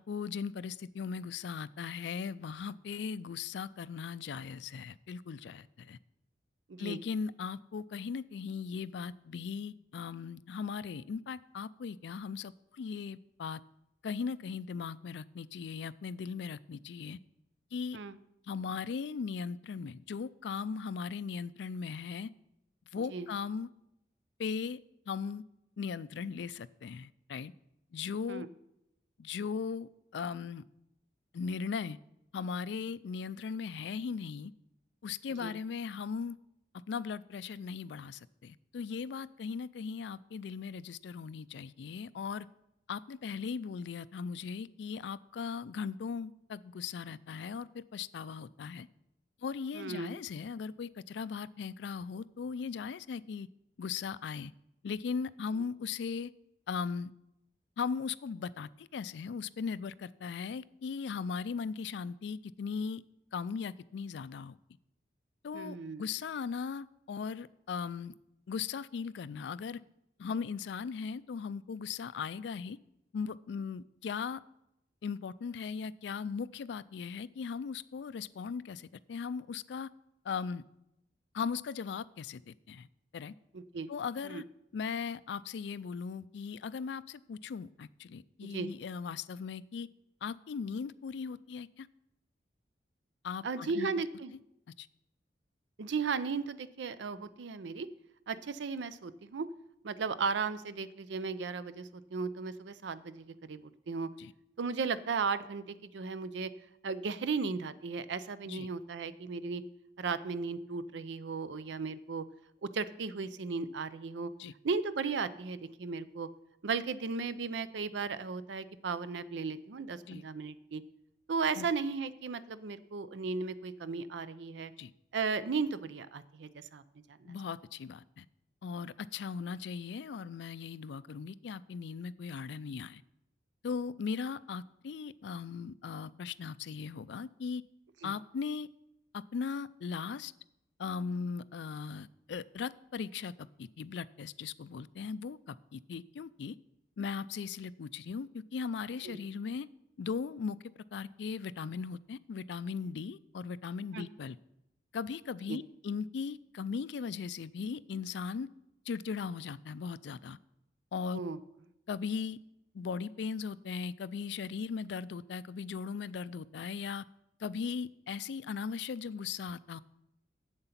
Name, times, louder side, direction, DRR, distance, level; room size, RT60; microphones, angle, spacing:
voice 1, 0.0-6.0 6.8-13.6 14.0-17.2 17.7-18.0 18.5-22.3 22.9-23.7 24.4-24.8 25.1-25.4 25.8-27.5 27.9-28.5 29.2-30.6 31.3-32.0 32.3-34.5 35.0-36.4 36.9-42.5 42.9-48.9 49.4-53.5 53.8-54.5 54.8-56.3 56.7-57.1 57.8-63.0 63.3-64.6 65.4-68.1 68.5-69.8 70.2-72.8 73.1-74.4 75.0-79.9 80.2-80.6 81.3-82.9 83.1-83.3 83.9-84.4 84.7-89.9 90.2-91.9 93.2-93.9 94.8-94.9 104.2-104.3 108.5-108.7 114.4-114.5 120.1-120.2 121.6-121.7 124.8-124.9 127.2-128.3 128.6-133.0 133.6-137.6 138.0-138.7 139.1-140.3 140.8-146.6 147.0-149.7 150.0-150.6 150.9-154.4 154.9-158.5 158.9-160.4 160.9-161.2 161.9-162.4 162.7-167.1 167.4-169.8, left 6 dB, 75° left, 18 dB, 0.3 m, -38 dB
voice 2, 6.7-7.0 17.9-18.2 23.1-23.3 28.3-28.5 35.4-35.5 49.7-50.1 65.5-66.0 83.5-83.9 84.2-84.4 88.5-88.7 93.4-94.3 95.8-97.9 98.3-99.5 99.8-104.1 104.6-106.5 106.8-109.6 110.0-112.2 112.6-114.3 114.6-116.3 116.6-120.8 121.3-124.7 125.1-126.8 127.1-127.3 138.0-138.1 149.0-149.2 153.9-154.1 155.5-155.6 161.1-161.4, right 4 dB, 80° right, 15 dB, 0.5 m, -35 dB
8.0 x 7.7 x 5.8 m, 0.84 s
head